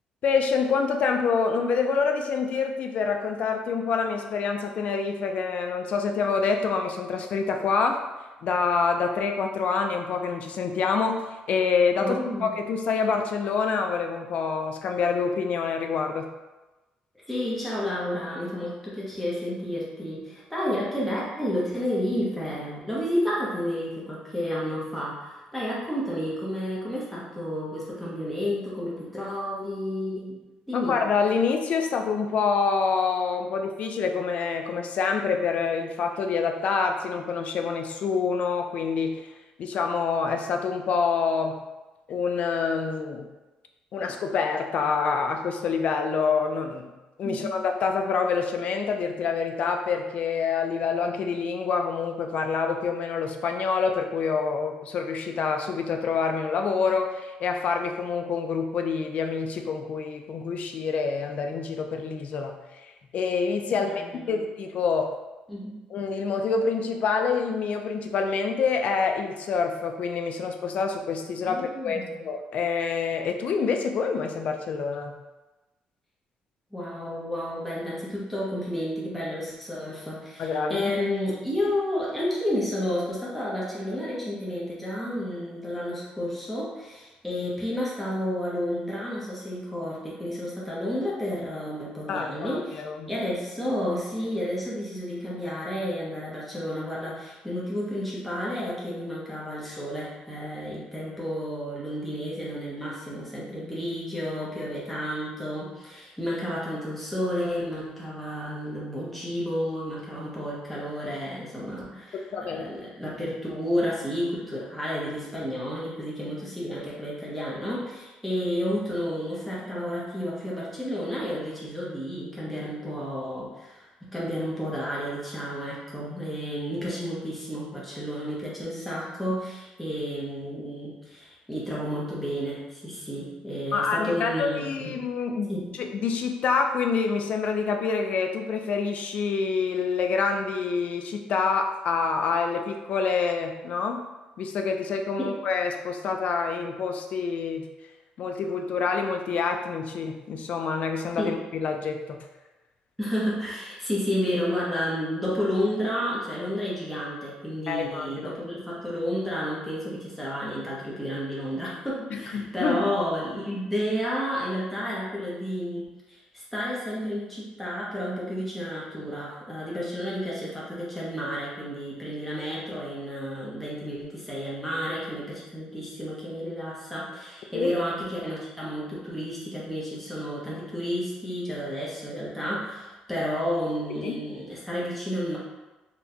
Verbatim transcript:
Pesce, in quanto tempo? Non vedevo l'ora di sentirti per raccontarti un po' la mia esperienza a Tenerife, che non so se ti avevo detto, ma mi sono trasferita qua da, da tre quattro anni, è un po' che non ci sentiamo, e dato un po' che tu stai a Barcellona, volevo un po' scambiare due opinioni al riguardo. Sì, ciao Laura, mi fa molto piacere sentirti. Dai, eh, che bello, Tenerife! L'ho visitata Tenerife qualche anno fa. Dai, raccontami come com'è stato questo cambiamento, come ti trovi? Ma Dimmi. guarda, all'inizio è stato un po', un po' difficile come, come sempre per il fatto di adattarsi, non conoscevo nessuno, quindi diciamo è stato un po' un, ehm, una scoperta a questo livello. Non- mi sono adattata però velocemente, a dirti la verità, perché a livello anche di lingua comunque parlavo più o meno lo spagnolo, per cui ho- sono riuscita subito a trovarmi un lavoro e a farmi comunque un gruppo di, di amici con cui, con cui uscire e andare in giro per l'isola. E inizialmente, Bene. ti dico, Mhm. mm, il motivo principale, il mio principalmente, è il surf, quindi mi sono spostata su quest'isola per Ah. questo. E, e tu invece come mai sei a Barcellona? Wow, wow, beh, innanzitutto complimenti, che bello il surf. Ma grazie. Ehm, io, anch'io mi sono spostata a Barcellona recentemente, già mm, dall'anno scorso, e prima stavo a Londra, non so se ricordi, quindi sono stata a Londra per eh, un bel po' di Ah, anni conosci a e Londra. adesso sì, adesso ho deciso di cambiare e andare a Barcellona. Guarda, il motivo principale è che mi mancava il sole, eh, il tempo londinese non è il massimo, sempre grigio, piove tanto. Mi mancava tanto il sole, mi mancava il buon cibo, mi mancava un po' il calore, insomma, Assolutamente. eh, l'apertura, sì, culturale degli spagnoli, così che è molto simile anche a quella italiana, no? E ho avuto un'offerta lavorativa qui a Barcellona e ho deciso di cambiare un po', cambiare un po' d'aria, diciamo, ecco. E mi piace moltissimo Barcellona, mi piace un sacco e mm, mi trovo molto bene, sì, sì. È Ma a stato livello un... di, Sì. ci- di città, quindi mi sembra di capire che tu preferisci le grandi città a- alle piccole, no? Visto che ti sei Sì. comunque spostata in posti multiculturali, multietnici, insomma, non è che sei andata in un Sì. villaggetto. Sì, sì, è vero, guarda, dopo Londra, cioè Londra è gigante, Eh, quindi immagino. dopo aver fatto Londra non penso che ci sarà nient'altro di più grande di Londra. Però l'idea in realtà era quella di stare sempre in città, però un po' più vicino alla natura. Eh, di Barcellona mi piace il fatto che c'è il mare, quindi prendi la metro e in eh, venti minuti sei al mare, che mi piace tantissimo, che mi rilassa. È vero anche che è una città molto turistica, quindi ci sono tanti turisti già da adesso in realtà, però Sì? mm, stare vicino al mare.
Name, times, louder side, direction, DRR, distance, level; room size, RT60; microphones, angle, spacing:
voice 1, 0.2-8.0 8.4-16.3 30.7-39.3 39.6-41.6 42.1-43.3 43.9-65.1 65.9-75.2 80.4-80.9 92.1-93.1 112.3-112.6 133.7-144.0 144.4-147.7 148.2-152.2 157.7-158.3 162.1-162.8 177.5-177.7 184.0-184.2, left 5 dB, 55° left, 5 dB, 0.3 m, -27 dB
voice 2, 12.0-12.5 17.3-30.4 30.7-31.0 47.2-47.5 63.7-64.4 65.5-65.7 71.5-72.2 76.7-92.8 93.1-134.9 135.5-135.7 145.2-145.4 151.2-151.3 153.0-185.4, equal, ahead, -7 dB, 0.6 m, -31 dB
4.0 x 2.2 x 2.7 m, 1.1 s
cardioid pair, 140°, 3 cm